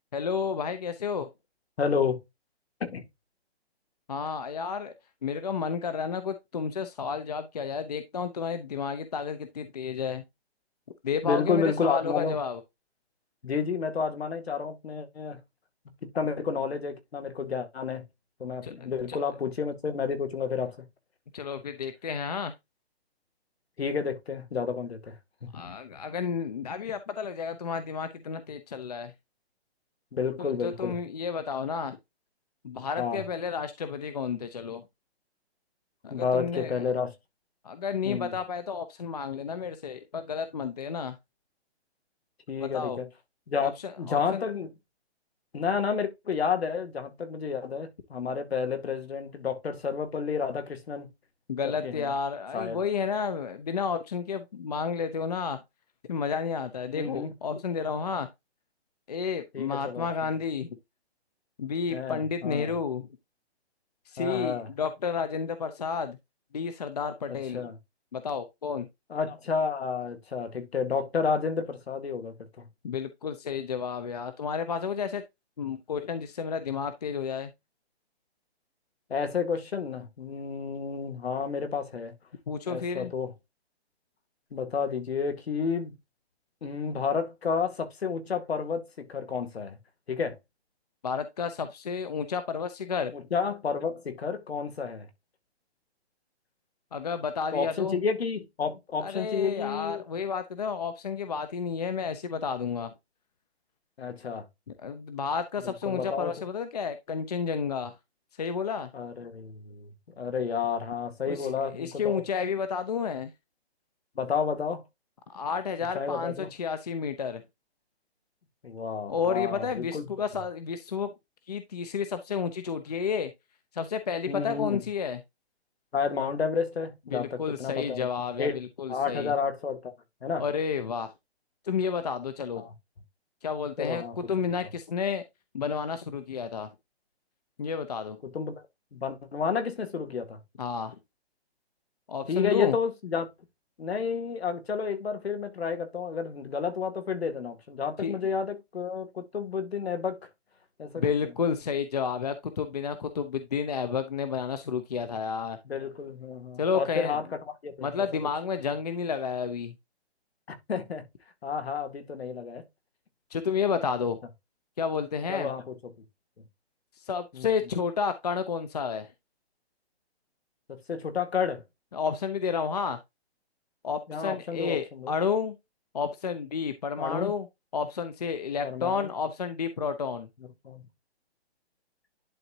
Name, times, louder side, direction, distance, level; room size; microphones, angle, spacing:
voice 1, 0.1-1.3 4.1-4.9 5.2-10.2 11.0-12.6 18.6-19.2 21.3-22.5 25.5-29.1 30.4-32.0 32.6-34.8 36.0-36.8 37.6-41.2 42.6-43.0 43.6-44.4 51.5-55.6 56.1-58.3 59.1-60.8 61.6-63.1 64.1-66.2 66.5-67.6 68.1-68.9 72.8-75.2 75.6-77.5 82.5-83.1 91.0-93.1 96.9-98.0 99.0-102.9 104.8-107.9 108.4-108.9 111.3-111.5 111.7-113.3 115.3-117.4 119.1-121.1 121.5-123.3 123.7-125.2 127.1-129.3 130.4-131.1 131.6-132.6 133.4-135.2 135.5-136.7 137.6-138.2 140.6-141.0 142.1-142.8 148.0-148.1 151.0-155.6 156.6-157.2 157.8-159.7 163.3-164.2 164.8-165.5 167.0-169.1 171.9-173.0 173.8-175.6 175.9-177.5 177.7-180.3, left 6 dB, 35° left, 0.7 m, -31 dB
voice 2, 1.8-2.2 2.9-3.0 11.2-12.4 13.4-15.4 16.1-18.0 18.4-20.8 23.8-25.2 30.1-31.0 33.0-33.2 36.1-37.1 38.0-38.3 42.5-43.1 43.5-43.7 44.0-44.7 45.5-51.1 51.8-52.1 52.5-52.8 56.9-57.3 59.5-60.3 61.9-62.7 64.2-64.7 67.3-67.8 69.1-72.7 79.1-82.1 82.7-83.3 84.5-85.9 86.6-89.8 90.1-90.4 93.1-95.1 97.5-100.0 104.0-104.5 105.6-106.3 108.9-109.9 110.2-112.2 114.2-114.8 115.9-116.5 118.6-120.1 124.3-124.9 125.9-128.1 128.4-128.6 128.9-129.9 130.2-130.4 132.6-132.7 133.8-134.2 138.2-138.5 138.9-140.4 142.3-143.3 143.8-150.2 150.8-151.0 155.7-158.0 160.7-161.0 161.4-162.6 165.3-165.9 167.3-167.5 170.7-171.6 174.1-175.1 177.0-177.3 178.6-179.1 180.4-180.8, left 6 dB, 65° left, 2.2 m, -31 dB
11.0 x 4.1 x 2.7 m
hypercardioid pair, 175°, 33 cm